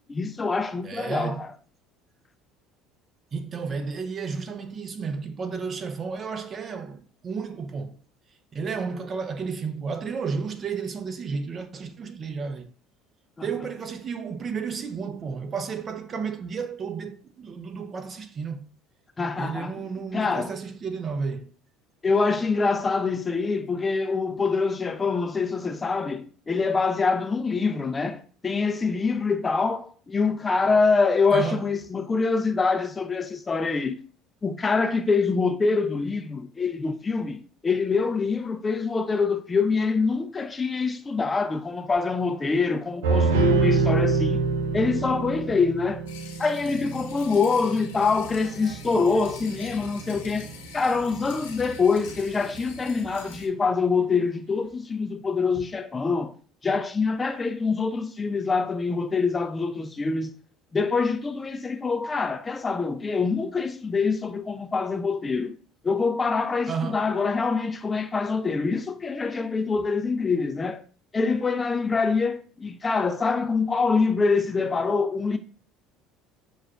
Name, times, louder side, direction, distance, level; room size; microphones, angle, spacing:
voice 1, 0.1-1.5 13.4-13.5 19.2-19.8 20.1-20.5 22.0-34.0 34.4-44.4 44.7-46.0 46.4-50.5 50.7-56.3 56.6-60.3 60.7-65.6 65.8-70.8 71.1-75.4, left 4 dB, 25° left, 0.4 m, -25 dB
voice 2, 0.8-1.4 3.3-8.0 8.5-12.7 13.4-18.7 19.4-21.5 31.3-31.6 66.7-67.0, right 5 dB, 40° right, 0.6 m, -32 dB
sound 1, 43.0-50.6 51.1-51.5, right 4 dB, 85° right, 0.5 m, -27 dB
sound 2, 46.1-53.5, left 6 dB, 80° left, 0.8 m, -46 dB
sound 3, 48.0-53.5, right 4 dB, 55° right, 1.1 m, -46 dB
6.1 x 2.3 x 2.4 m
hypercardioid pair, 70°, 0 cm